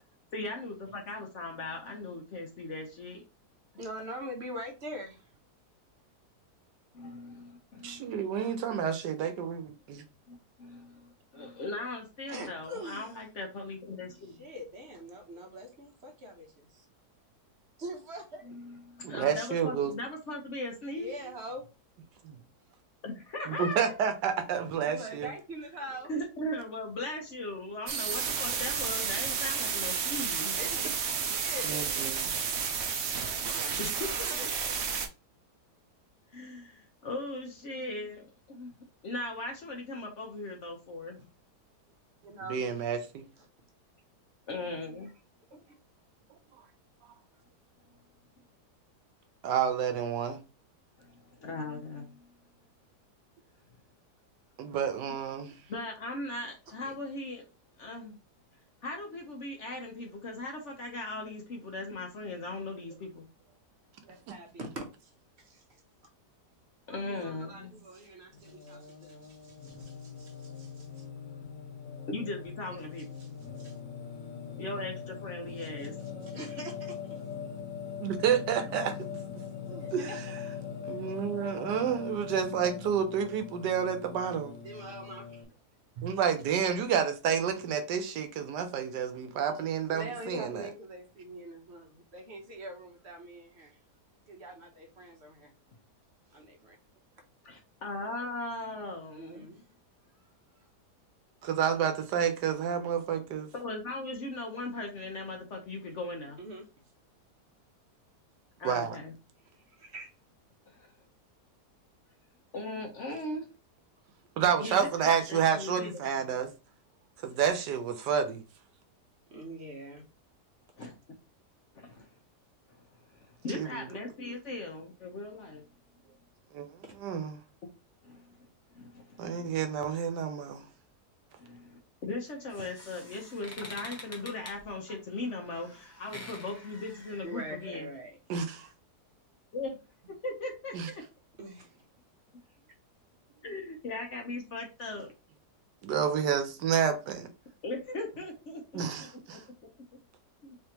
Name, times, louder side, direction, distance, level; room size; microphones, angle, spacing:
voice 1, 0.3-3.2 6.9-8.3 10.3-14.4 18.5-21.1 23.0-23.9 26.1-30.6 33.8-34.5 36.3-38.7 39.0-41.2 44.5-45.1 51.0-52.3 55.7-57.5 57.8-58.2 58.8-63.3 66.9-67.8 72.1-73.4 74.6-76.0 97.4-99.5 103.5-106.4 108.6-109.1 110.7-110.9 112.5-113.4 114.6-116.0 120.8-120.9 121.7-122.1 122.7-122.8 123.2-125.6 128.0-128.5 128.7-129.6 131.4-137.9 139.5-139.8 140.1-141.0 143.4-145.1 147.6-149.7 150.4-150.6, left 2 dB, 55° left, 0.9 m, -39 dB
voice 2, 3.8-5.3 12.3-13.2 14.1-16.9 17.8-18.6 20.9-21.7 24.8-26.1 28.5-28.8 30.5-30.9 31.4-32.1 42.2-42.9 43.4-43.5 45.5-45.8 56.8-56.9 64.0-65.8 66.9-71.0 72.7-72.8 73.2-73.3 73.6-73.8 75.5-75.7 76.2-77.2 79.6-80.6 84.6-85.5 85.9-86.1 89.9-93.8 94.3-95.5 96.3-96.8 99.1-99.6 100.2-100.3 100.5-100.7 106.4-106.7 109.5-110.1 113.1-113.2 119.3-120.0 126.8-126.9 137.2-138.2 141.4-141.8 142.7-142.8, right 1 dB, 50° right, 1.0 m, -44 dB
voice 3, 7.8-10.0 19.0-19.9 22.2-22.4 23.5-25.3 31.6-32.3 42.5-43.3 49.4-50.4 54.6-55.6 78.0-79.4 79.9-80.2 80.9-84.6 86.0-90.7 101.4-103.5 108.6-109.0 114.4-116.5 117.2-118.4 123.5-123.8 126.5-127.3 129.2-130.7 138.3-138.7 140.7-140.9 145.8-147.3 148.7-149.4, right 8 dB, 85° right, 1.3 m, -30 dB
sound 1, 27.9-35.1, right 6 dB, 65° right, 0.7 m, -31 dB
Singing, 68.3-85.4, left 7 dB, 70° left, 1.5 m, -42 dB
sound 2, 132.2-137.8, left 1 dB, 15° left, 0.6 m, -48 dB
3.5 x 3.4 x 2.9 m
omnidirectional pair, 1.8 m